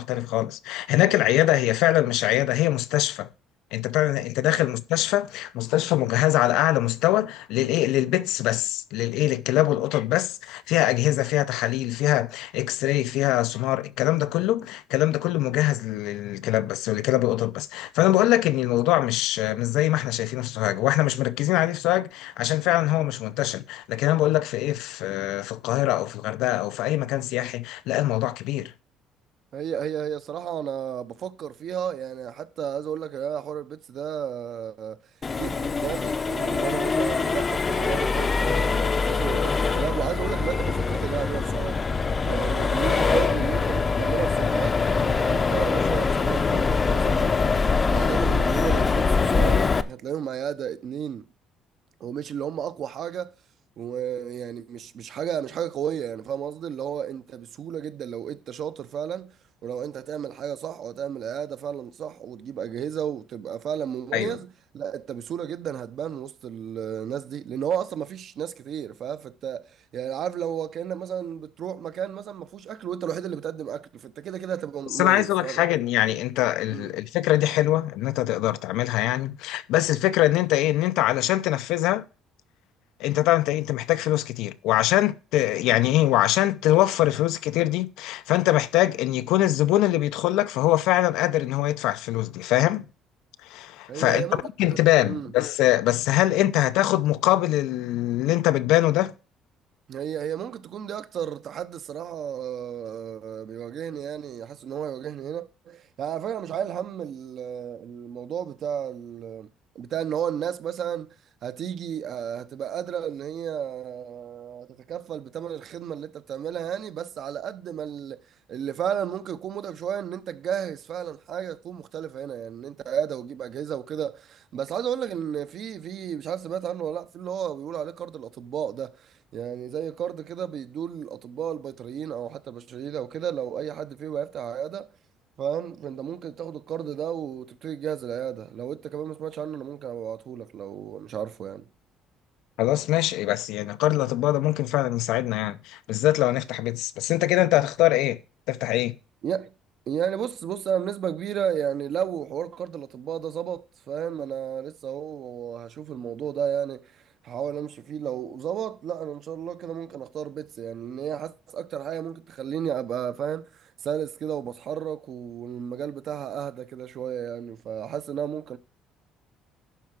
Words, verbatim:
مختلف خالص. هناك العياده هي فعلا مش عياده، هي مستشفى. انت فعلا انت داخل مستشفى، مستشفى مجهزه على اعلى مستوى للايه، للبيتس بس، للايه، للكلاب والقطط بس. فيها اجهزه، فيها تحاليل، فيها اكس راي، فيها سونار، الكلام ده كله، الكلام ده كله مجهز للكلاب بس وللكلاب والقطط بس. فانا بقول لك ان الموضوع مش مش زي ما احنا شايفينه في سوهاج، واحنا مش مركزين عليه في سوهاج عشان فعلا هو مش منتشر. لكن انا بقول لك في ايه، في في القاهره او في الغردقه او في اي مكان سياحي، لا الموضوع كبير. هي هي هي صراحة أنا بفكر فيها، يعني حتى عايز أقول لك يا حوار البيتس ده آه، جه جه في بالي. وأنا مثلا بفكر في حوار البيتس ده وبفكر في تربية الكلاب، وعايز أقول لك بجد بفكر ترجع عليها بصراحة. يعني ليه بجد؟ إن أنت بتعملها في سوهاج، آه، يا باشا في سوهاج هتلاقيها رخيصة. هتلاقي هتلاقي البيتس في سوهاج هتلاقيهم عيادة اتنين، ومش اللي هم اقوى حاجه، ويعني مش مش حاجه مش حاجه قويه، يعني فاهم قصدي؟ اللي هو انت بسهوله جدا لو انت شاطر فعلا، ولو انت هتعمل حاجه صح وهتعمل اعاده فعلا صح وتجيب اجهزه وتبقى فعلا ايوه. مميز، لا انت بسهوله جدا هتبان من وسط الناس دي، لان هو اصلا ما فيش ناس كتير. فاهم؟ فانت يعني عارف لو كانك مثلا بتروح مكان مثلا ما فيهوش اكل وانت الوحيد اللي بتقدم اكل، فانت كده كده هتبقى بس انا عايز مميز. اقول لك فاهم؟ حاجه، ان يعني انت ال- الفكره دي حلوه ان انت تقدر تعملها يعني. بس الفكره ان انت ايه، ان انت علشان تنفذها، انت طبعا انت ايه، انت محتاج فلوس كتير. وعشان ت... يعني ايه، وعشان توفر الفلوس الكتير دي، فانت محتاج ان يكون الزبون اللي بيدخل لك فهو فعلا قادر ان هو يدفع الفلوس دي، فاهم؟ هي هي فانت ممكن ممكن تبقى. تبان، مم. بس بس هل انت هتاخد مقابل اللي انت بتبانه ده؟ هي هي ممكن تكون دي اكتر تحدي الصراحه آه، بيواجهني، يعني حاسس ان هو يواجهني هنا. يعني على فكره مش عايل هم ال- الموضوع بتاع ال- بتاع ان هو الناس مثلا هتيجي آه، هتبقى قادره ان هي آه، تتكفل بثمن الخدمه اللي انت بتعملها، يعني بس على قد ما ال- اللي فعلا ممكن يكون متعب شويه ان انت تجهز فعلا حاجه تكون مختلفه هنا، يعني ان انت قاعده وتجيب اجهزه وكده. بس عايز اقول لك ان في في مش عارف سمعت عنه ولا لا، في اللي هو بيقول عليه كارد الاطباء ده، يعني زي كارد كده بيدوه للاطباء البيطريين او حتى البشريين او كده، لو اي حد فيهم هيفتح عياده. فاهم؟ فانت ممكن تاخد الكارد ده وتبتدي تجهز العياده. لو انت كمان ما سمعتش عنه انا ممكن ابعته لك لو مش عارفه يعني. خلاص ماشي. بس يعني قرض الاطباء ده ممكن فعلا يساعدنا يعني، بالذات لو هنفتح بيتس. بس انت كده انت هتختار ايه، تفتح ايه؟ يا- يعني بص بص انا بنسبه كبيره، يعني لو حوار كارد الاطباء ده ظبط، فاهم؟ انا لسه اهو هشوف الموضوع ده يعني، هحاول امشي فيه. لو ظبط لا انا ان شاء الله كده ممكن اختار بيتس، يعني ان هي حاسس اكتر حاجه ممكن تخليني ابقى فاهم سلس كده وبتحرك، والمجال بتاعها اهدى كده شويه يعني، فحاسس انها ممكن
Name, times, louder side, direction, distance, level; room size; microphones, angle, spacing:
voice 1, 0.0-3.3 3.7-28.7 64.1-64.4 75.0-82.0 83.0-92.9 93.5-94.2 94.6-99.1 142.6-148.2 148.5-149.0, left 15 dB, 85° left, 0.6 m, -23 dB
voice 2, 29.5-35.0 35.3-47.3 47.9-51.3 52.0-53.3 53.8-59.3 59.6-64.5 64.7-75.6 76.7-76.9 93.9-94.4 94.7-95.3 99.9-109.5 109.7-111.1 111.4-118.2 118.5-134.9 135.4-141.7 149.2-149.5 149.9-156.9 157.2-168.6, right 9 dB, 50° right, 0.8 m, -32 dB
Accelerating revving vroom, 35.2-49.8, left 4 dB, 25° left, 0.7 m, -23 dB
11.5 x 4.8 x 6.0 m
cardioid pair, 145°, 0 cm